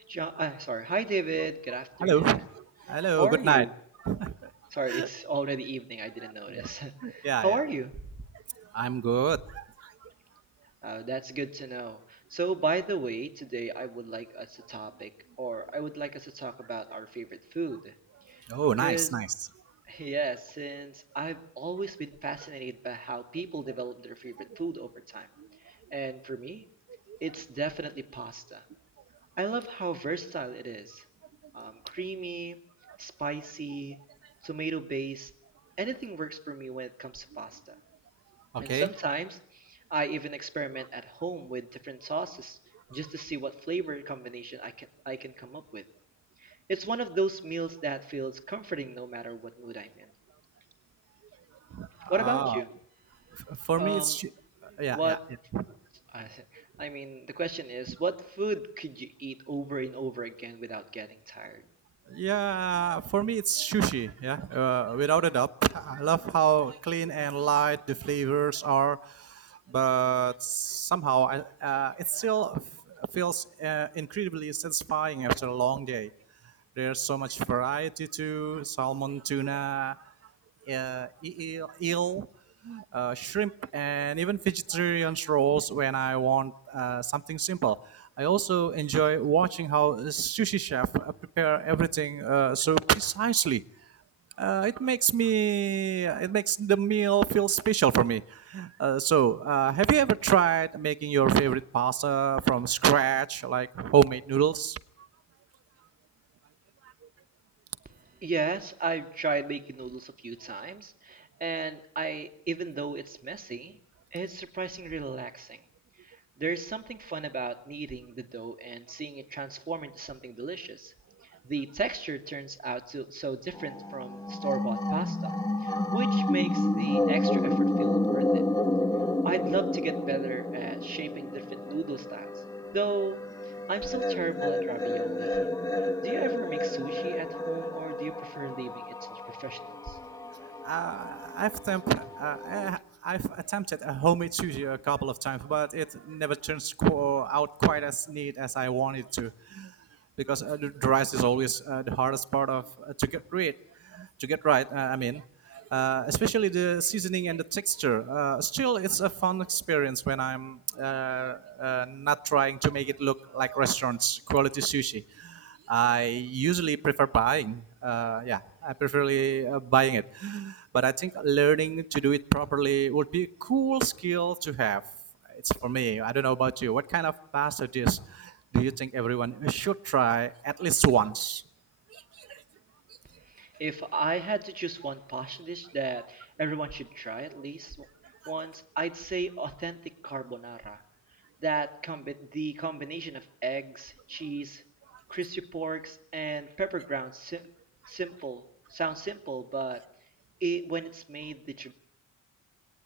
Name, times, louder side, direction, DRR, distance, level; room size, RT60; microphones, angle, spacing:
voice 1, 0.1-2.4 2.9-3.7 4.7-7.9 10.8-15.1 15.4-17.9 18.3-18.4 18.8-19.1 19.9-25.3 25.6-26.6 27.2-28.7 29.4-31.0 31.5-32.6 33.0-34.0 34.4-35.3 35.8-37.7 38.6-42.6 42.9-45.8 46.4-50.1 52.1-52.7 53.8-54.2 54.9-55.2 56.1-61.6 108.2-113.8 114.1-115.6 116.0-120.9 121.4-128.4 129.2-132.4 132.7-133.2 133.4-135.4 135.8-140.0 183.3-187.9 188.3-189.8 190.0-190.8 191.4-194.6 195.1-197.4 197.9-198.4 198.7-199.8 200.4-201.7, right 4 dB, 30° right, 6 dB, 2.6 m, -34 dB
voice 2, 2.0-3.6 4.0-4.5 4.9-5.1 6.2-6.7 7.0-7.6 8.6-9.9 18.5-19.3 24.4-24.6 25.4-25.5 27.1-27.2 32.9-33.0 37.3-37.4 38.5-38.9 51.7-52.6 53.3-54.3 54.8-55.2 55.5-55.7 62.1-69.4 69.7-72.6 73.0-76.1 76.8-80.0 80.7-82.3 82.6-93.6 94.4-104.8 140.6-149.7 150.3-153.5 153.9-155.2 155.5-174.8 175.3-181.4 181.9-182.4, right 9 dB, 55° right, 14 dB, 1.1 m, -27 dB
sound 1, 123.5-142.7, left 1 dB, 10° left, 2.5 m, -31 dB
21.0 x 18.5 x 9.0 m, 0.71 s
cardioid pair, 90°, 30 cm